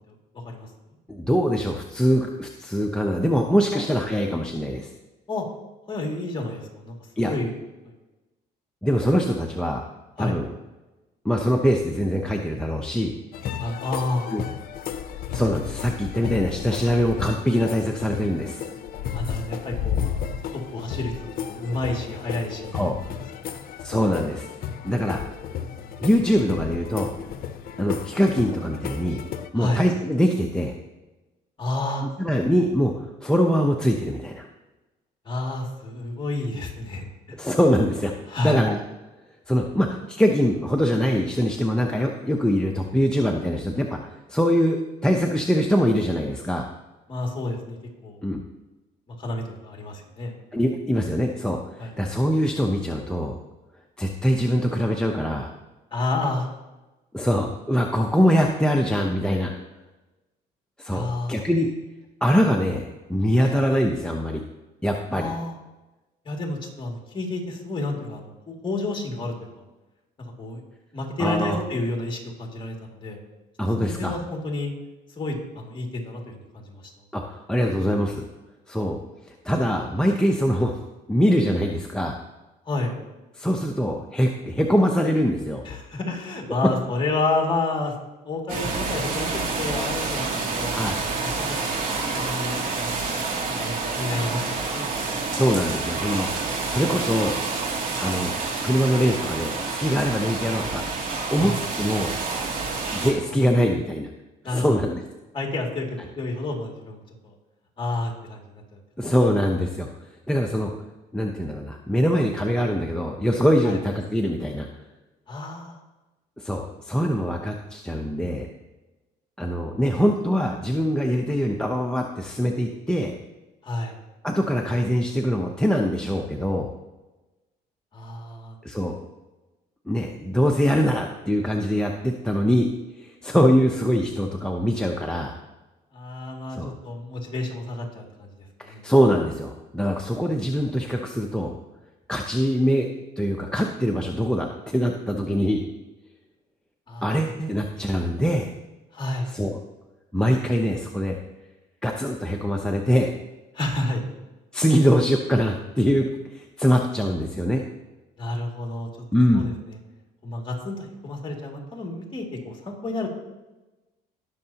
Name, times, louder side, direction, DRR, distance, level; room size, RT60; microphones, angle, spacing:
voice 1, 0.1-0.7 3.7-3.9 5.3-5.5 5.9-6.9 7.2-7.5 10.2-10.4 13.6-14.2 19.1-21.1 21.5-23.2 23.5-23.7 24.9-25.0 29.5-29.8 31.6-32.1 35.2-37.4 38.3-38.6 47.1-47.8 48.0-48.2 49.1-50.4 51.8-51.9 55.9-56.5 60.9-61.4 63.4-63.6 65.1-65.6 66.2-69.6 70.2-70.6 70.9-73.2 73.8-74.7 75.2-76.8 82.7-83.0 85.6-87.9 88.2-89.3 89.6-90.7 91.4-93.1 93.5-95.0 101.4-101.6 103.3-103.7 104.4-104.8 105.3-107.3 107.8-108.8 113.6-113.8 115.3-115.8 123.6-124.0 127.9-128.6 135.9-138.8 146.9-147.0 148.9-149.3 153.5-154.1 158.2-158.9 159.3-159.8 160.2-163.1, left 2 dB, 30° left, 0 dB, 2.4 m, -30 dB
voice 2, 1.1-4.9 7.2-7.3 8.8-9.8 10.2-10.5 11.2-13.1 14.3-14.4 15.3-18.6 22.7-23.0 23.8-24.5 24.8-25.2 26.0-27.2 27.8-29.2 29.5-30.7 32.2-34.5 37.4-38.1 38.4-38.8 39.5-46.7 48.2-48.4 50.5-53.4 54.0-55.5 57.1-59.5 60.8-61.7 62.2-64.4 64.8-65.3 71.2-71.6 73.6-74.1 77.1-78.2 78.7-79.0 79.3-82.2 83.4-85.6 90.7-91.0 95.3-96.3 96.7-97.4 98.0-98.3 98.6-102.1 102.9-104.1 104.4-105.0 109.0-109.9 110.3-110.7 111.1-114.7 116.4-118.5 119.4-123.1 124.2-126.7 128.6-129.0 129.9-132.7 133.0-135.3 136.5-136.7 138.6-141.5 142.1-142.9 143.2-145.7 147.0-148.5 149.3-149.5 150.1-151.2 151.8-153.1 154.5-157.6 159.1-159.5, equal, 5° left, 1 dB, 0.8 m, -23 dB
sound 1, 13.3-29.5, left 8 dB, 60° left, 0.8 m, -33 dB
sound 2, 88.5-103.1, right 4 dB, 55° right, 2.6 m, -28 dB
18.5 x 6.7 x 2.9 m, 1.1 s
cardioid pair, 110°, 17 cm